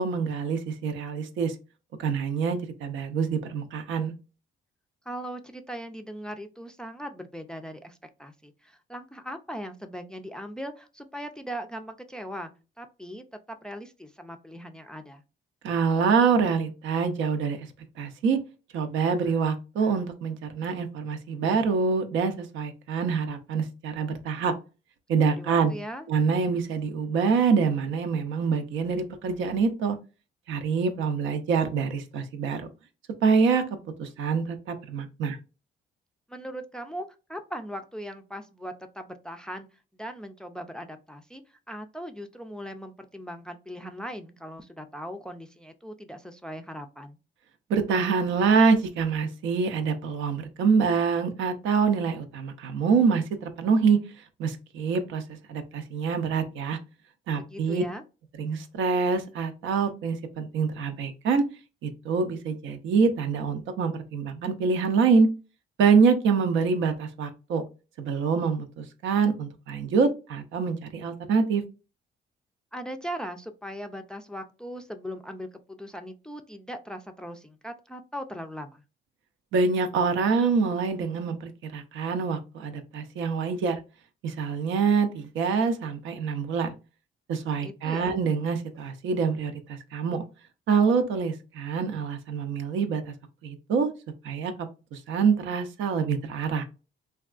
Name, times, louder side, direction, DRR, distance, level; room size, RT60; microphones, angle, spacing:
voice 1, 0.0-1.5 2.0-4.1 15.6-17.6 18.0-18.4 18.7-24.5 25.1-25.7 26.1-30.0 30.5-32.7 33.2-33.6 34.0-35.4 47.7-54.0 54.4-56.8 57.3-57.8 58.4-61.4 61.8-65.3 65.8-67.6 68.0-71.6 79.5-83.8 84.2-86.7 87.3-90.2 90.7-93.0 93.4-93.9 94.2-94.5 94.9-96.6, right 5 dB, 80° right, 8 dB, 0.6 m, -25 dB
voice 2, 5.1-12.5 12.8-15.2 25.4-26.1 36.3-39.7 39.9-47.2 57.3-58.0 72.7-78.8 87.6-88.1, equal, 5° left, 7 dB, 0.4 m, -39 dB
3.4 x 2.3 x 2.4 m, 0.32 s
cardioid pair, 90°, 20 cm